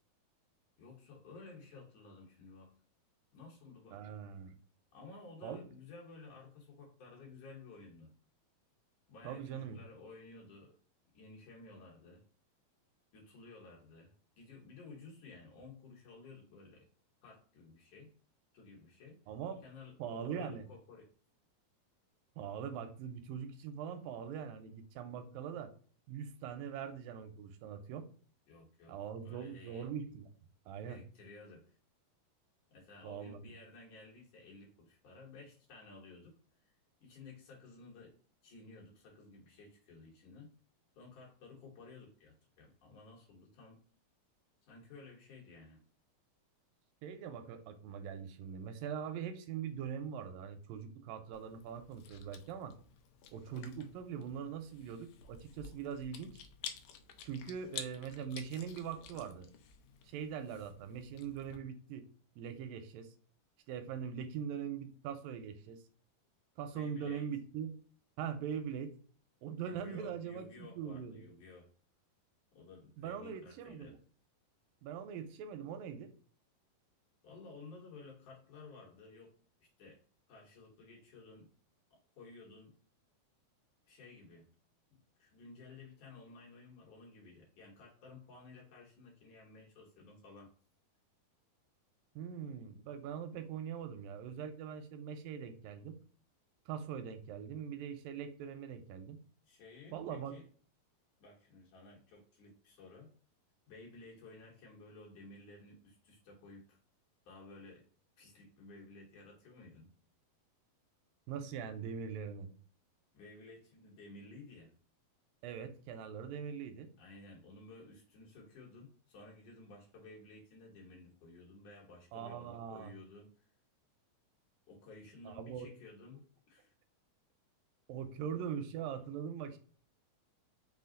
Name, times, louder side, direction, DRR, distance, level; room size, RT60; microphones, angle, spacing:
voice 1, 0.8-2.7 3.3-4.0 4.9-8.1 9.1-10.8 11.1-12.2 13.1-16.9 17.2-18.1 18.5-19.2 19.6-21.1 28.5-29.9 30.8-31.8 32.7-36.4 36.7-36.8 37.0-38.2 38.4-40.5 40.9-43.8 44.6-45.8 66.7-67.3 69.6-71.7 72.5-74.0 77.2-79.3 79.6-81.5 81.9-82.8 83.8-84.5 84.9-90.5 99.4-100.4 101.2-103.1 103.7-106.8 107.3-107.9 108.2-109.9 113.1-114.7 117.0-123.5 124.7-126.8 128.2-128.4, left 3 dB, 65° left, -2 dB, 2.4 m, -54 dB
voice 2, 3.9-4.6 5.4-5.6 9.2-9.8 19.3-19.6 20.0-20.7 22.4-25.7 26.1-28.1 28.9-30.3 30.7-31.0 33.0-33.5 47.0-52.7 53.3-56.4 57.2-59.5 60.0-62.1 62.4-63.1 63.7-65.8 66.6-67.7 68.2-68.9 69.4-71.3 73.0-74.0 74.8-76.1 92.2-96.0 96.7-99.2 99.9-100.4 111.3-112.5 115.4-116.9 122.1-122.9 125.3-125.7 127.9-129.6, right 7 dB, 80° right, 8 dB, 2.1 m, -42 dB
Chewing mastication, 51.3-61.6, left 7 dB, 85° left, 1.7 m, -51 dB
5.7 x 2.3 x 3.7 m, 0.43 s
omnidirectional pair, 4.2 m